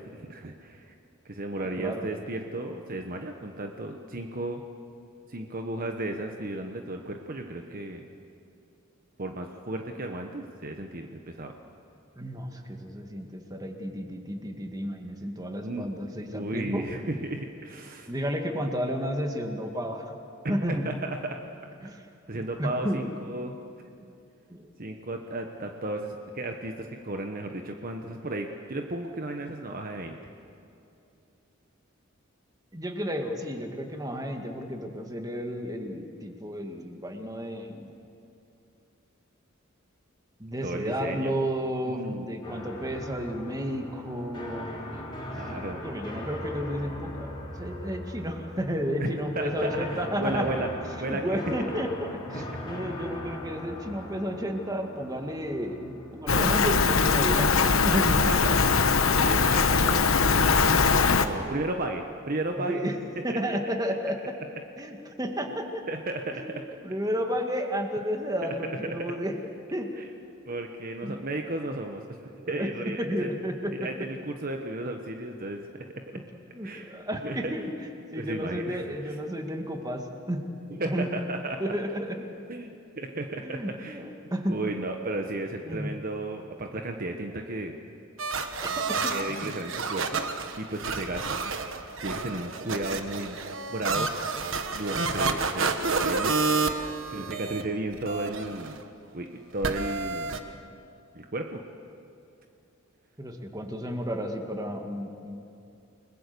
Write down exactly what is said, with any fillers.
que se demoraría usted despierto, se desmaya con tanto, cinco, cinco agujas de esas vibrándole todo el cuerpo, yo creo que por más fuerte que aguante, se debe sentir muy pesado. No, es que eso se siente estar ahí, ti, ti, ti, ti, ti, ti, ti, imagínense en todas las espaldas, seis al tiempo. Dígale que cuánto vale una sesión dopado. Sesión dopado, cinco, cinco a, a todos esos que artistas que cobran, mejor dicho, cuántos por ahí. Yo le pongo que no hay nada no baja de veinte. Yo creo, sí, yo creo que no baja de veinte porque toca hacer el, el tipo, el vaino de de Todo el diseño. sedarlo, de cuánto pesa, de un médico. Claro. Porque yo no creo que ellos dicen, puta, soy de chino, de chino pesa Vuela, ochenta. vuela, vuela. Bueno, yo no creo que ese chino pesa ochenta, póngale, póngale una inyección y me dirá. Primero pague, primero pague. Primero pague antes de sedarlo, porque Porque no son, médicos no somos. Hay el curso de primeros auxilios, entonces. Sí, pues yo, no soy de, yo no soy del COPAS. Uy, no, pero sí es tremendo. Aparte la cantidad de tinta que debe ingresar en su cuerpo y pues que se gasta. Tiene que tener un cuidado muy bravo durante que no cicatrice bien todo el, uy, todo el, el cuerpo. Pero es que ¿cuánto se demorará así para un,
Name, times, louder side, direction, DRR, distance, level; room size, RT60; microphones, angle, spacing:
voice 1, 0.1-0.9 1.3-4.6 5.3-8.0 9.2-11.5 15.6-15.9 16.3-18.1 20.4-21.4 22.3-23.5 24.8-30.2 40.6-41.4 41.8-42.3 44.9-45.0 45.3-45.8 49.0-50.7 51.0-51.5 52.3-52.6 58.0-59.9 61.0-62.8 63.3-63.4 65.9-66.6 68.4-68.5 68.8-69.0 70.4-73.3 73.8-75.7 76.6-77.5 78.1-79.1 80.7-81.7 82.5-84.0 84.5-87.8 89.1-90.2 90.6-91.4 92.0-93.4 93.7-94.1 94.7-95.7 96.0-96.4 97.1-98.8 99.1-100.3 101.1-101.6, right 2 dB, 45° right, 4 dB, 1.2 m, -34 dB
voice 2, 1.6-2.1 12.2-16.9 18.1-20.1 20.5-20.8 21.8-22.1 22.3-23.0 24.0-24.1 24.5-24.6 32.7-37.9 40.4-44.8 45.8-47.3 47.6-50.5 51.0-57.5 57.8-58.1 60.9-61.6 62.5-62.9 63.2-64.3 64.8-65.8 66.3-69.3 69.7-69.9 71.0-71.2 72.4-72.7 73.0-73.9 76.1-76.2 76.5-80.4 80.9-81.1 81.6-82.2 83.4-84.6 85.3-86.0 88.6-89.1 89.4-89.5 103.2-105.3, equal, 20° right, 4 dB, 1.9 m, -32 dB
Dark piano, 42.4-58.4, left 1 dB, 25° left, 3.9 m, -40 dB
Rain, 56.3-61.3, left 4 dB, 80° left, 1.1 m, -21 dB
sound 1, 88.2-97.6 97.9-98.8 99.6-100.4, right 4 dB, 70° right, 1.3 m, -30 dB
30.0 x 20.5 x 6.9 m, 2.6 s
head